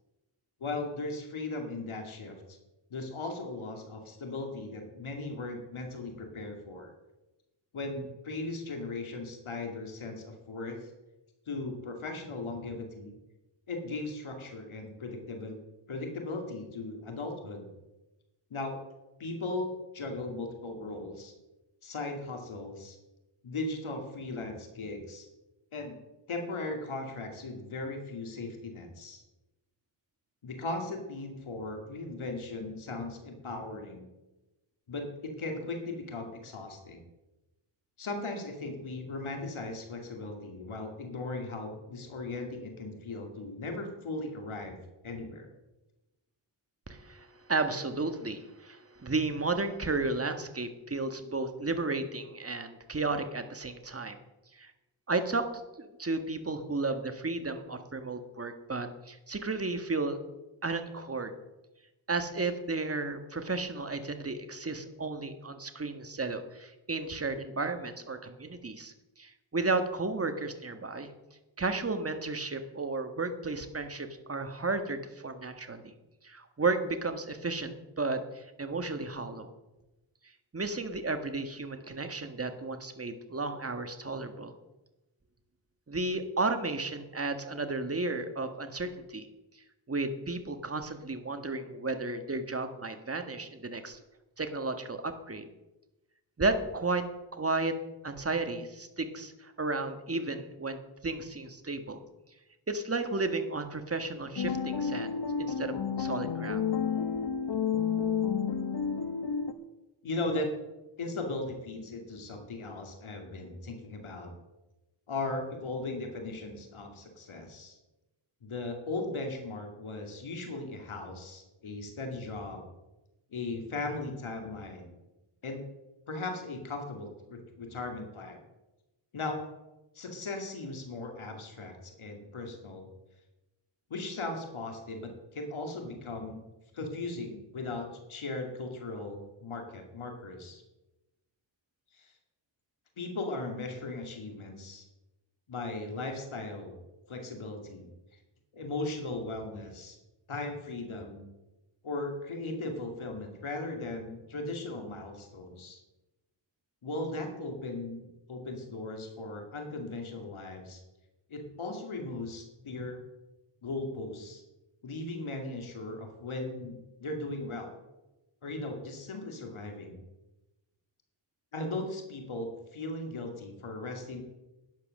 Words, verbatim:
While there's freedom in that shift, there's also a loss of stability that many weren't mentally prepared for. When previous generations tied their sense of worth to professional longevity, it gave structure and predictabil- predictability to adulthood. Now, people juggle multiple roles, side hustles, digital freelance gigs, and temporary contracts with very few safety nets. The constant need for reinvention sounds empowering, but it can quickly become exhausting. Sometimes I think we romanticize flexibility while ignoring how disorienting it can feel to never fully arrive anywhere. Absolutely. The modern career landscape feels both liberating and chaotic at the same time. I talk t- to people who love the freedom of remote work but secretly feel unanchored, as if their professional identity exists only on screen instead of in shared environments or communities. Without coworkers nearby, casual mentorship or workplace friendships are harder to form naturally. Work becomes efficient but emotionally hollow, missing the everyday human connection that once made long hours tolerable. The automation adds another layer of uncertainty, with people constantly wondering whether their job might vanish in the next technological upgrade. That quiet, quiet anxiety sticks around even when things seem stable. It's like living on professional shifting sand instead of solid ground. You know that instability feeds into something else I've been thinking about, are evolving definitions of success. The old benchmark was usually a house, a steady job, a family timeline, and perhaps a comfortable re- retirement plan. Now, success seems more abstract and personal, which sounds positive but can also become confusing without shared cultural market markers. People are measuring achievements by lifestyle flexibility, emotional wellness, time freedom, or creative fulfillment rather than traditional milestones. While that open opens doors for unconventional lives, it also removes clear goalposts, leaving many unsure of when they're doing well or you know just simply surviving. I've noticed people feeling guilty for resting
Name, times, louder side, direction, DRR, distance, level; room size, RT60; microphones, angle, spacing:
voice 1, 0.6-2.6 2.9-6.9 7.7-10.9 11.5-13.1 13.7-15.6 15.9-17.7 18.5-18.8 19.2-21.3 21.8-23.0 23.4-25.3 25.7-26.0 26.3-29.2 30.4-34.1 34.9-37.0 38.0-44.8 45.0-45.5 110.0-110.5 111.0-114.3 115.1-117.8 118.4-122.7 123.3-124.9 125.4-125.6 126.1-128.4 129.1-129.4 129.9-132.9 133.9-136.4 136.7-140.6 141.9-142.1 143.0-144.9 145.5-146.8 147.1-147.9 148.5-150.0 150.3-151.3 151.8-155.8 156.8-160.8 161.3-163.0 163.6-164.4 164.8-167.7 168.4-170.0 171.5-174.2, left 2 dB, 70° left, 3 dB, 2.5 m, -38 dB
voice 2, 46.9-54.2 54.6-54.7 55.1-55.5 55.8-60.2 60.6-61.3 62.1-71.1 71.6-75.9 76.2-79.5 80.5-84.5 85.9-89.3 89.9-94.0 94.4-95.5 96.4-97.0 97.3-97.8 98.0-102.0 102.7-106.6, right 3 dB, 30° right, 7 dB, 1.6 m, -33 dB
sound 1, 104.4-109.5, left 6 dB, 55° left, 1.2 m, -31 dB
12.0 x 9.8 x 6.5 m, 1.0 s
cardioid pair, 75°, 50 cm